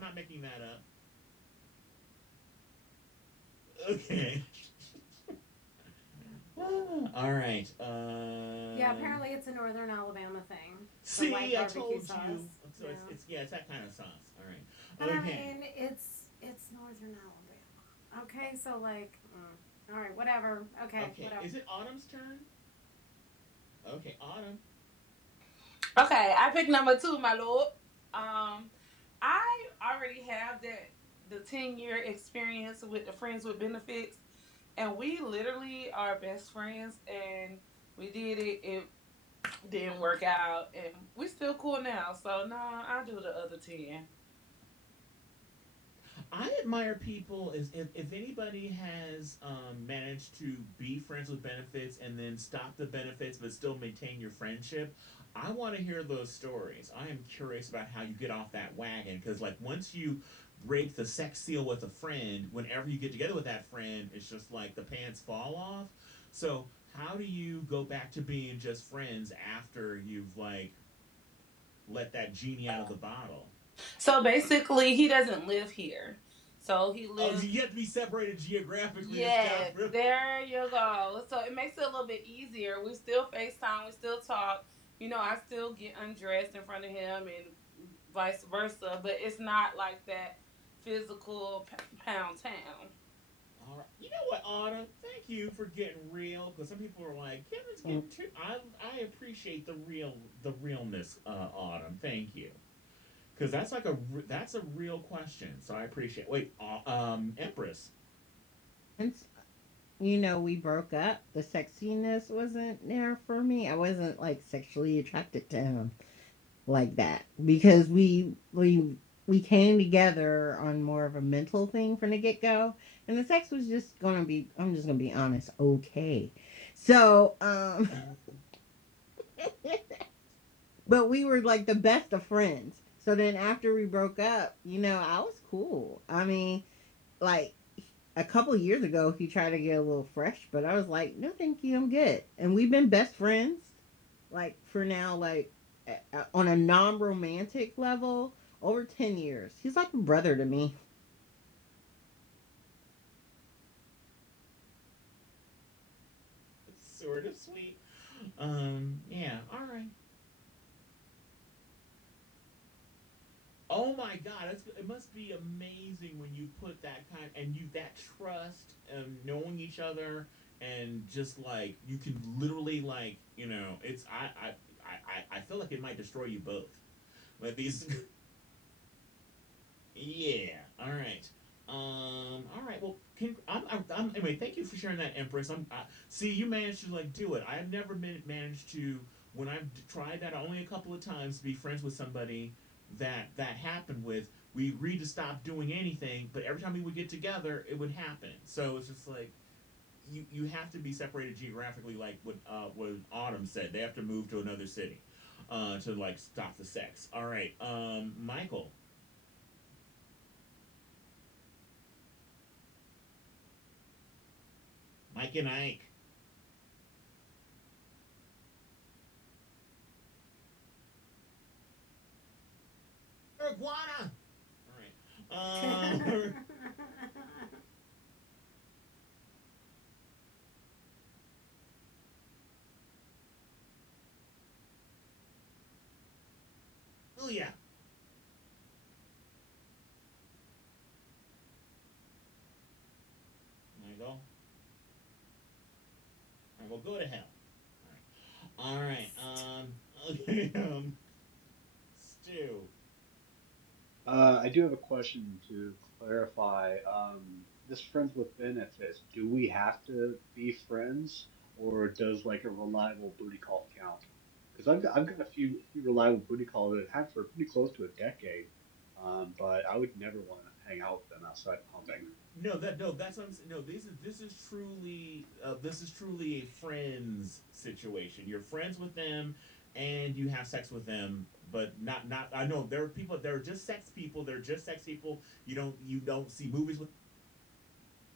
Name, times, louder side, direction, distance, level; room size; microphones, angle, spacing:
voice 1, 0.0-0.8 3.8-5.2 6.1-9.2 11.0-15.5 21.0-22.4 23.8-24.6 46.0-70.7 71.9-73.5 77.2-79.9 80.6-80.8 93.6-102.5 103.0-107.9 156.7-159.9 163.7-170.2 170.6-174.5 174.8-176.7 177.1-178.0 179.9-181.3 181.7-189.0 189.3-192.5 192.9-194.3 194.5-199.3 200.0-208.7 215.1-215.7 223.4-224.1 224.7-226.3 237.2-237.5 243.7-244.2 246.6-247.3 247.8-250.9 252.0-252.7 272.3-286.8, left 1 dB, 15° left, 1.6 m, -40 dB
voice 2, 8.7-10.9 11.2-12.4 12.8-13.2 15.0-16.0 16.4-17.6 18.1-19.1 19.3-19.6 19.9-21.4 225.6-226.1 226.6-227.6, left 2 dB, 55° left, 1.0 m, -39 dB
voice 3, 25.8-27.7 28.1-28.7 29.2-30.9 31.3-34.1 34.8-37.6 38.0-38.9 39.4-44.0 72.7-72.9 73.8-76.2 76.7-77.4 79.0-84.6 85.0-87.5 87.8-90.3 90.9-92.9, right 1 dB, ahead, 0.8 m, -33 dB
voice 4, 110.0-115.9 116.2-116.3 116.7-119.0 119.3-128.2 129.4-129.8 130.9-132.7 133.0-136.6 137.2-137.5 138.2-143.6 144.3-145.4 145.9-148.3 148.6-150.7, left 4 dB, 40° left, 0.3 m, -28 dB
voice 5, 254.1-255.7 256.0-261.2 261.6-264.0 264.6-268.4 269.0-272.1, right 5 dB, 80° right, 0.4 m, -33 dB
5.0 x 2.4 x 2.7 m
head